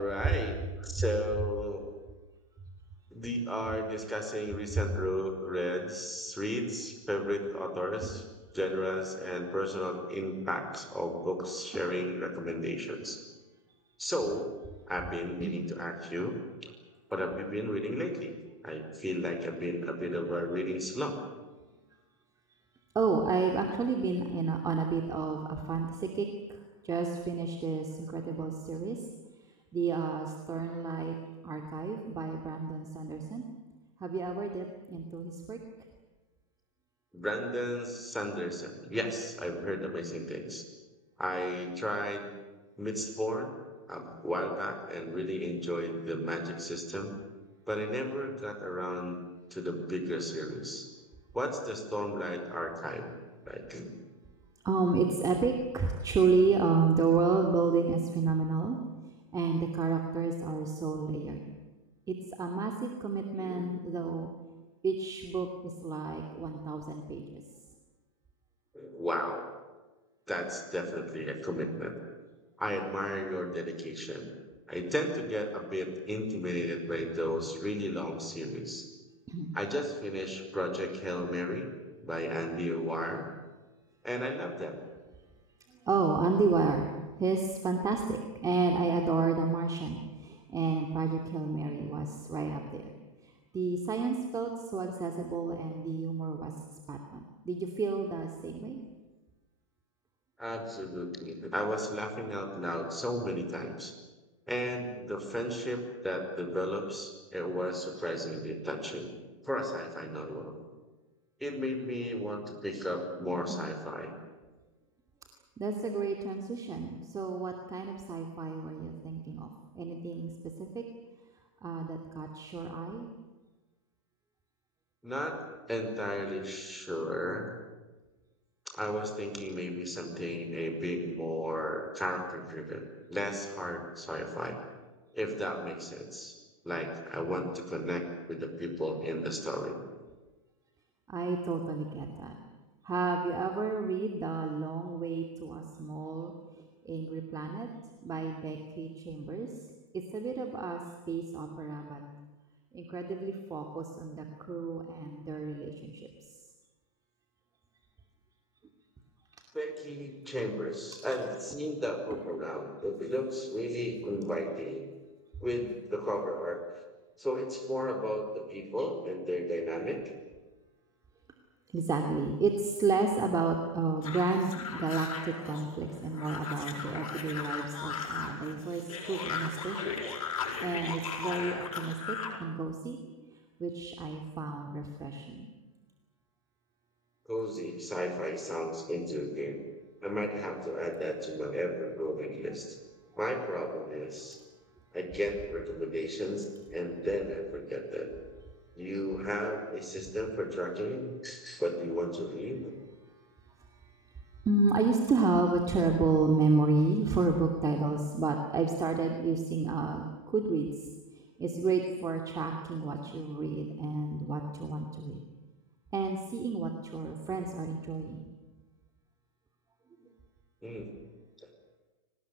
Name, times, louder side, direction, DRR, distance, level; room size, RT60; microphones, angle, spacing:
voice 1, 0.0-1.9 3.1-8.2 8.5-13.2 14.0-14.5 14.9-16.4 16.6-16.7 17.1-18.3 18.6-21.2 37.1-40.7 41.2-42.3 42.8-43.6 43.9-47.1 47.7-49.2 49.5-50.9 51.3-53.1 53.5-53.9 63.3-63.7 68.7-69.5 70.3-71.9 72.6-74.3 74.7-78.9 79.5-81.7 82.0-83.3 84.0-84.8 100.4-103.9 104.5-109.1 109.4-110.5 111.4-114.2 125.0-125.4 125.7-127.5 128.7-134.6 135.1-136.4 136.6-139.8 159.5-164.8 165.4-166.6 167.2-170.0 187.3-189.6 190.0-192.8 193.2-194.4 194.9-198.1 198.8-202.7 217.3-217.4 220.6-221.0, equal, ahead, 3 dB, 5.3 m, -34 dB
voice 2, 22.9-29.0 29.7-31.2 31.4-33.5 34.0-35.6 54.6-58.8 59.3-61.4 62.1-64.3 64.8-67.4 79.3-79.5 85.9-86.9 87.2-92.9 93.2-96.5 96.9-98.8 113.5-113.7 115.6-120.3 120.6-120.8 121.6-123.1 141.1-142.4 142.8-146.3 146.8-147.7 148.0-149.5 150.1-150.8 151.1-152.0 152.7-156.1 171.7-179.9 180.3-183.0 183.6-185.5 203.6-203.9 204.4-210.7 211.2-215.2 215.9-218.2, right 4 dB, 20° right, 3 dB, 2.6 m, -31 dB
Restrained Zombie, 174.0-182.4, left 6 dB, 80° left, 7.4 m, -37 dB
24.5 x 19.5 x 9.7 m, 1.2 s
hypercardioid pair, 120°, 18 cm